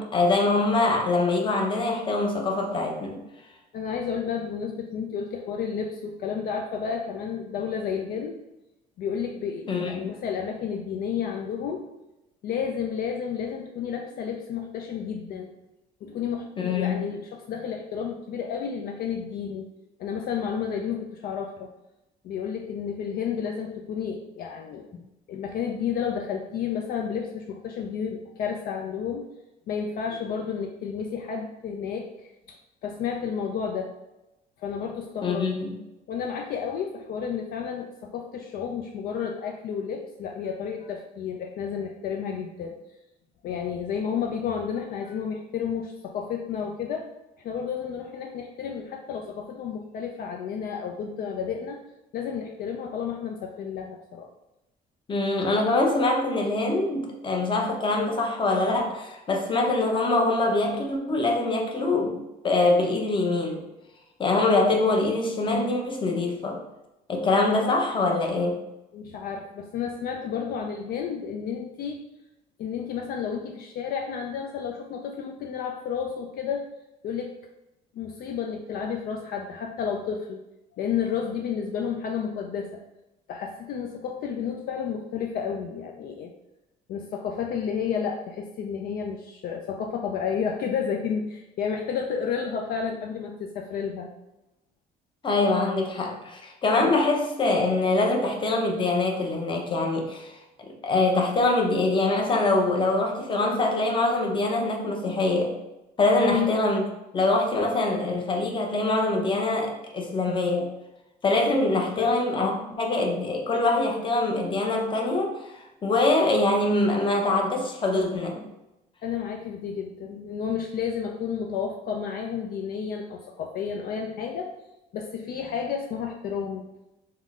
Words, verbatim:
آآ زي ما هُم لمّا ييجوا عندنا يحترموا الثقافة بتاعتنا. أنا عايزة أقول بقى بمناسبة إن أنتِ قُلتِ حوار اللبس والكلام ده، عارفة بقى كمان دولة زي الهند بيقول لِك ب يعني إمم. مثلًا الأماكن الدينية عندهم لازم، لازم، لازم تكوني لابسة لبس محتشم جدًا، وتكوني مح إمم. يعني الشخص داخل احترام كبير أوي للمكان الديني. أنا مثلًا معلومة زي دي ما كنتش أعرفها، بيقول لِك إن في الهند لازم تكوني يعني المكان الديني ده لو دخلتيه مثلًا بلبس مش محتشم دي كارثة عندهم، ما ينفعش برضه إنِّك تلمسي حد هناك، فسمعت الموضوع ده، فأنا برضه استغربت. اهم. وأنا معاكِ أوي في حوار إن فعلًا ثقافة الشعوب مش مجرد أكل ولبس، لأ هي طريقة تفكير، إحنا لازم نحترمها جدًا. يعني زي ما هُم بييجوا عندنا إحنا عايزينهم يحترموا ش ثقافتنا وكده، إحنا برضه لازم نروح هناك نحترم حتى لو ثقافتهم مختلفة عننا أو ضد مبادئنا، لازم نحترمها طالما إحنا مسافرين لها بصراحة. إمم، أنا كمان سمعت إن الهند آآ مش عارفة الكلام ده صح والّا لأ، بس سمعت إن هُم وهُم بياكلوا لازم ياكلوا ب بالإيد اليمين، يعني هُم بيعتبروا الإيد الشمال دي مش نضيفة، الكلام ده صح والّا إيه؟ مش عارفة، بس أنا سمعت برضه عن الهند إن أنتِ إن أنتِ مثلًا لو أنتِ في الشارع إحنا عندنا مثلًا لو شُفنا طفل ممكن نلعب في راسه وكده، يقول لِك مصيبة إنِّك تلعبي في راس حد حتى لو طفل، لإن الراس دي بالنسبة لهم حاجة مقدسة. فحسيت إن ثقافة الهنود فعلًا مختلفة أوي، يعني من الثقافات اللي هي لأ، تحسي إن هي مش ثقافة طبيعية كده زي ال هي محتاجة تقري لها فعلًا قبل ما تسافري لها. أيوه عندِك حق، كمان باحس إن لازم تحترمي الديانات اللي هناك، يعني آآ تحترمي الد يعني مثلًا لو لو رُحتِ فرنسا هتلاقي معظم الديانة هناك مسيحية، فلازم إمم. نحترم. لو رُحتِ مثلًا الخليج هتلاقي معظم الديانة إسلامية، فلازم نحترم أهم حاجة الد كل واحد يحترم الديانة التانية، ويعني ما ما نتعداش حدودنا. أنا معاكِ في دي جدًا، إن هو مش لازم أكون متوافقة معاهم دينيًا أو ثقافيًا أو أيًا حاجة، بس في حاجة اسمها احترام.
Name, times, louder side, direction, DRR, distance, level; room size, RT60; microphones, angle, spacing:
voice 1, 0.0-3.2 9.7-10.1 16.6-17.0 35.2-35.8 55.1-62.2 62.4-63.6 64.2-66.6 67.1-68.6 95.2-100.3 100.6-105.6 106.0-106.8 107.1-110.7 111.2-115.4 115.8-118.4, left 2 dB, 30° left, 1 dB, 0.7 m, -24 dB
voice 2, 3.7-8.4 9.0-11.8 12.4-15.5 16.0-19.7 20.0-21.7 22.2-24.9 25.3-29.3 29.7-32.1 32.5-32.6 32.8-33.9 34.6-35.5 36.1-42.8 43.4-47.1 47.4-51.8 52.1-54.3 68.9-72.0 72.6-76.7 77.0-77.3 77.9-80.4 80.7-82.8 83.3-86.3 86.9-94.1 106.2-106.5 112.0-112.1 119.0-124.5 124.9-126.6, left 7 dB, 60° left, 2 dB, 0.4 m, -31 dB
3.7 x 2.1 x 3.6 m, 0.93 s
cardioid pair, 110°, 17 cm